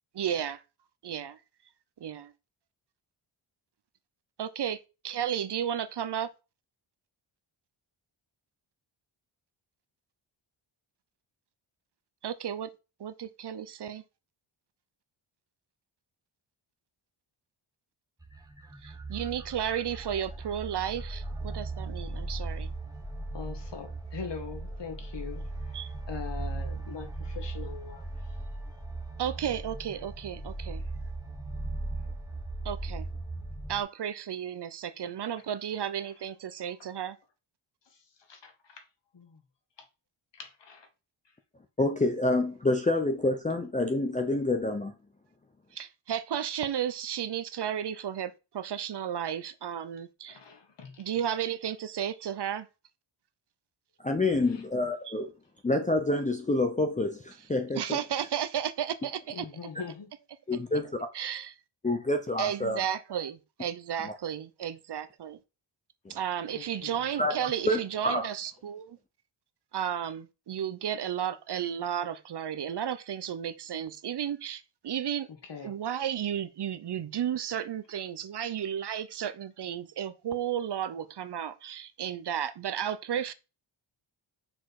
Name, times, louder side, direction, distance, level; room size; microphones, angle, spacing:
voice 1, 0.1-0.6 1.0-1.4 2.0-2.3 4.4-4.8 5.0-6.3 12.2-12.7 13.0-14.0 18.8-22.7 25.7-25.9 29.2-30.8 32.6-33.1 33.7-37.2 45.7-50.4 51.0-52.7 55.1-55.2 57.8-59.4 61.1-61.5 62.4-65.4 66.1-69.0 69.7-75.3 75.6-83.3, right 9 dB, 55° right, 0.6 m, -33 dB
sound 1, 18.2-33.8, right 2 dB, 5° right, 1.1 m, -38 dB
voice 2, 23.3-28.4 30.8-30.9 35.0-35.1 36.8-37.1 37.8-38.8 39.1-39.4 39.8-39.9 40.3-40.9 41.3-41.4 50.3-51.0 54.5-54.6 59.3-60.1 66.5-67.0 75.4-75.8, left 6 dB, 55° left, 1.8 m, -43 dB
voice 3, 41.8-44.9 54.0-55.3 55.6-58.0 60.5-61.1 61.8-62.8 64.0-64.1 66.0-66.1 67.2-68.3, left 2 dB, 15° left, 0.6 m, -28 dB
6.2 x 4.5 x 4.7 m
wide cardioid pair, 170°, 49 cm